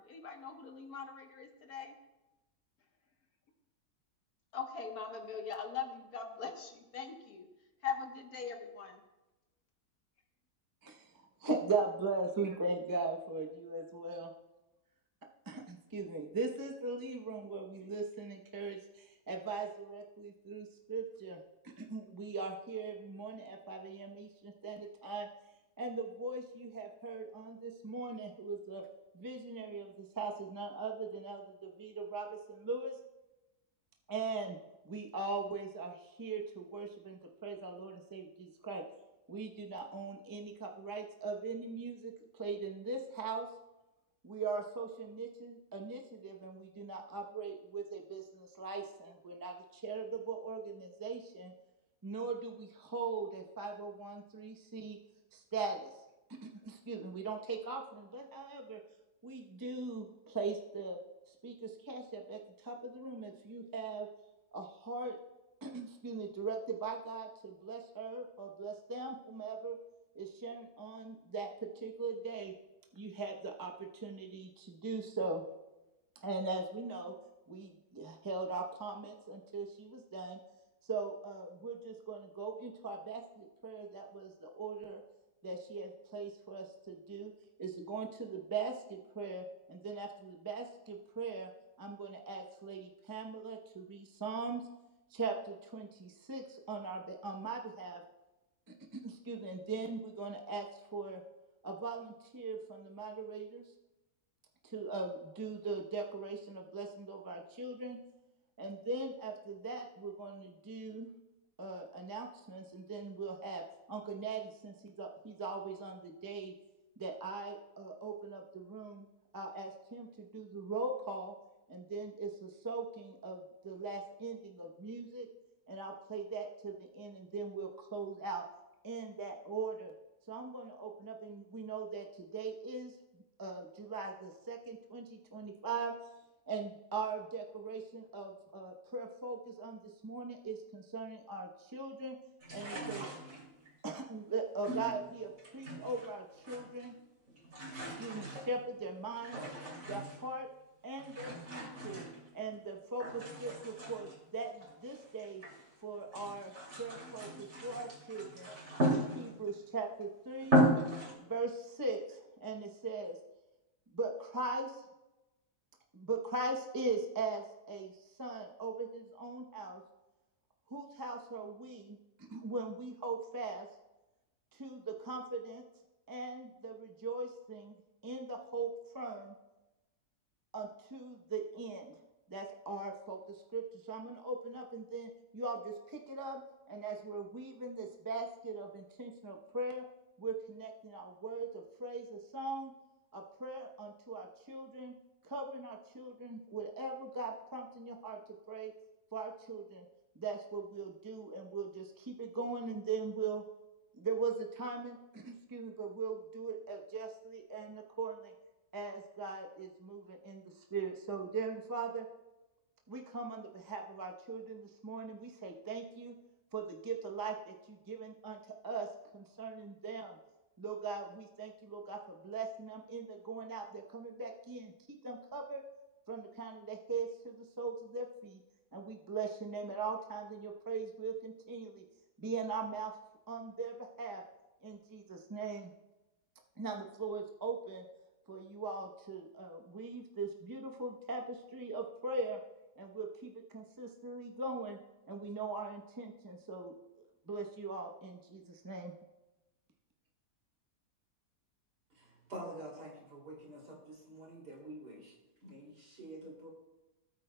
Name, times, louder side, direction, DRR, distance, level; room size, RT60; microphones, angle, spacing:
voice 1, 0.0-1.9 4.5-7.5 7.8-9.0, left 6 dB, 65° left, 3 dB, 1.6 m, -41 dB
voice 2, 10.8-14.3 15.5-25.3 25.8-28.9 29.1-33.0 34.1-34.6 34.8-38.8 39.3-43.5 44.2-51.5 52.0-55.0 55.3-56.0 56.3-58.8 59.2-61.0 61.3-64.1 64.5-65.2 65.6-69.8 70.1-72.5 72.9-75.4 76.2-77.1 77.5-80.4 80.8-85.0 85.4-87.3 87.6-91.5 91.8-94.7 95.1-98.0 98.7-101.2 101.6-103.6 104.7-108.0 108.6-111.1 111.6-113.6 113.9-116.5 117.0-119.1 119.3-121.3 121.7-125.3 125.7-128.4 128.8-129.9 130.3-133.0 133.4-135.9 136.5-142.2 142.5-143.1 143.8-146.9 147.9-149.4 149.8-150.5 150.8-152.0 152.3-155.4 155.8-156.5 156.8-158.5 158.8-160.6 161.2-163.2 163.9-164.8 165.9-169.8 170.7-173.7 174.5-175.6 176.1-177.7 178.0-178.7 178.9-179.3 180.5-181.9 182.3-186.4 186.7-189.8 190.2-192.7 193.1-194.9 195.2-198.2 198.5-198.7 199.1-199.8 200.1-203.4 203.9-208.3 208.7-212.1 212.9-216.1 216.5-220.2 220.6-225.6 226.1-228.4 228.7-231.8 232.2-232.9 233.3-234.2 234.6-235.7 236.6-237.8 238.3-242.4 242.8-244.8 245.1-246.7 247.3-248.9, right 4 dB, 25° right, 2 dB, 0.5 m, -40 dB
sound 1, 142.4-143.7 144.6-146.1 146.4-147.0 147.3-150.4 151.0-152.6 153.0-155.6 156.0-159.5 160.0-160.1 160.4-161.1, equal, 55° right, 3.0 m, -36 dB
voice 3, 251.9-255.1 255.4-256.5, right 1 dB, 80° right, -2 dB, 3.4 m, -48 dB
18.0 x 8.8 x 2.2 m, 1.0 s
omnidirectional pair, 1.7 m